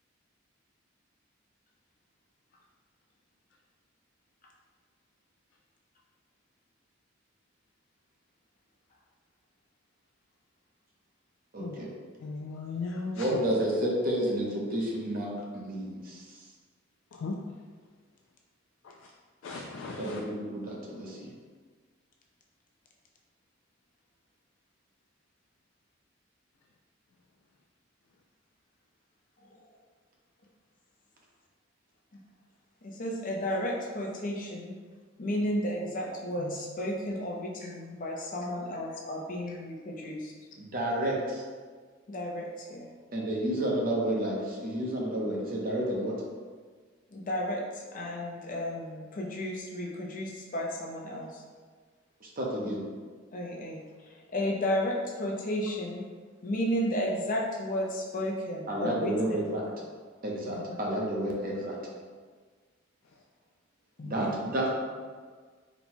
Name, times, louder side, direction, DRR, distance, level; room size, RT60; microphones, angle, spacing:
voice 1, 11.5-11.9 13.2-16.2 20.0-21.3 40.6-41.4 43.1-46.1 52.2-52.8 58.7-59.6 60.2-61.8 64.0-64.7, right 1 dB, 45° right, -3 dB, 0.8 m, -30 dB
voice 2, 12.2-13.2 17.2-17.3 19.4-20.2, left 3 dB, 80° left, 0 dB, 0.4 m, -36 dB
voice 3, 32.8-34.7 35.2-40.3 42.1-42.9 47.1-51.4 53.3-53.8 54.3-56.0 56.4-59.5 60.5-60.8 64.0-64.1, equal, 45° left, -1 dB, 0.6 m, -33 dB
4.1 x 2.2 x 4.4 m, 1.6 s
head